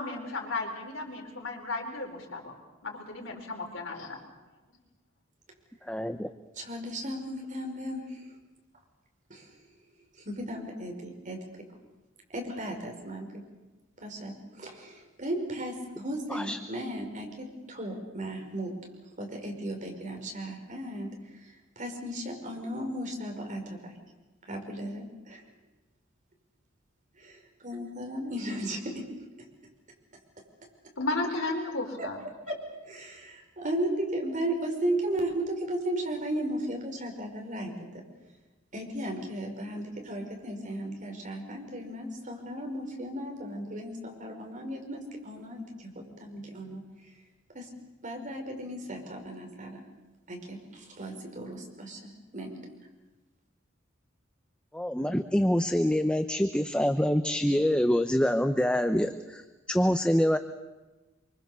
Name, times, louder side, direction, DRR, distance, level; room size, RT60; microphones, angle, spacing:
voice 1, 0.0-2.5 2.8-4.2 31.0-32.2 32.5-32.6, left 2 dB, 75° left, 2 dB, 4.5 m, -34 dB
voice 2, 5.9-6.3 16.3-16.6 54.7-59.4 59.7-60.4, equal, 5° left, 8 dB, 0.8 m, -25 dB
voice 3, 6.6-8.2 9.3-9.5 10.3-11.4 12.3-13.3 14.0-18.7 19.2-21.1 21.4-23.9 24.5-25.4 27.2-27.3 27.6-29.0 32.9-38.0 38.7-46.8 47.5-47.7 48.0-49.8 50.3-52.6, right 1 dB, 40° right, 2 dB, 5.5 m, -35 dB
26.5 x 24.0 x 7.0 m, 1.1 s
head